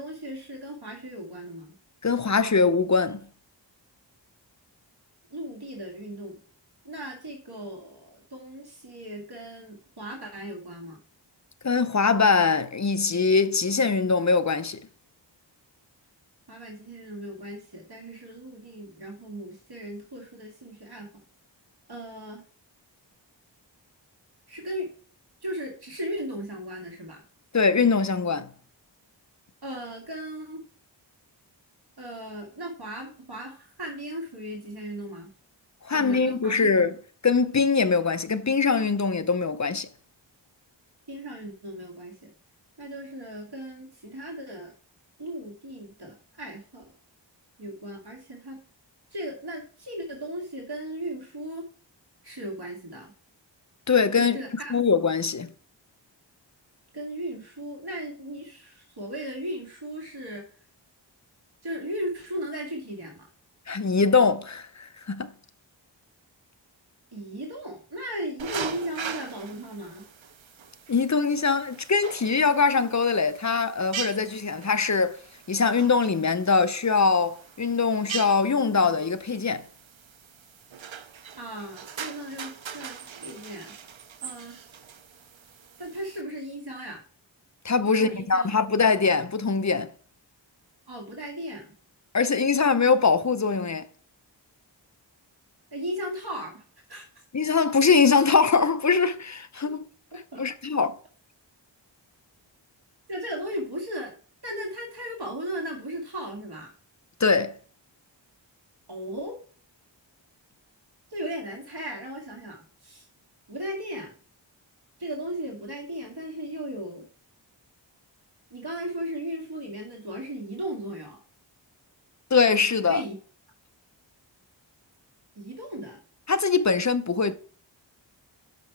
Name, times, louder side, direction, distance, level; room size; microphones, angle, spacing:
voice 1, 0.0-1.7 5.3-6.4 6.8-11.0 16.5-21.1 21.9-22.4 24.5-24.9 25.4-27.2 29.6-30.6 32.0-35.3 35.9-36.9 41.1-42.3 42.8-44.7 45.2-46.8 47.6-48.6 49.1-51.7 52.2-53.1 54.2-54.7 56.9-60.5 61.6-63.3 67.1-70.1 81.4-83.8 84.2-84.6 85.8-87.0 87.9-88.5 90.9-91.8 95.7-96.6 96.9-97.1 100.3-100.4 103.1-104.2 104.4-106.7 108.9-109.4 111.1-113.1 113.5-114.1 115.0-117.1 118.5-121.2 122.8-123.2 125.4-126.0, right 1 dB, 55° right, 1.9 m, -36 dB
voice 2, 2.0-3.2 11.6-14.8 27.5-28.5 35.8-36.9 37.2-39.9 53.9-54.4 54.7-55.5 63.7-65.3 70.9-75.2 75.5-79.6 87.6-89.9 92.1-93.9 97.3-99.9 100.4-101.0 107.2-107.5 122.3-123.0 126.3-127.4, left 5 dB, 40° left, 0.7 m, -22 dB
sound 1, 68.4-86.2, right 7 dB, 90° right, 0.7 m, -41 dB
6.4 x 5.3 x 4.5 m
wide cardioid pair, 60°, 45 cm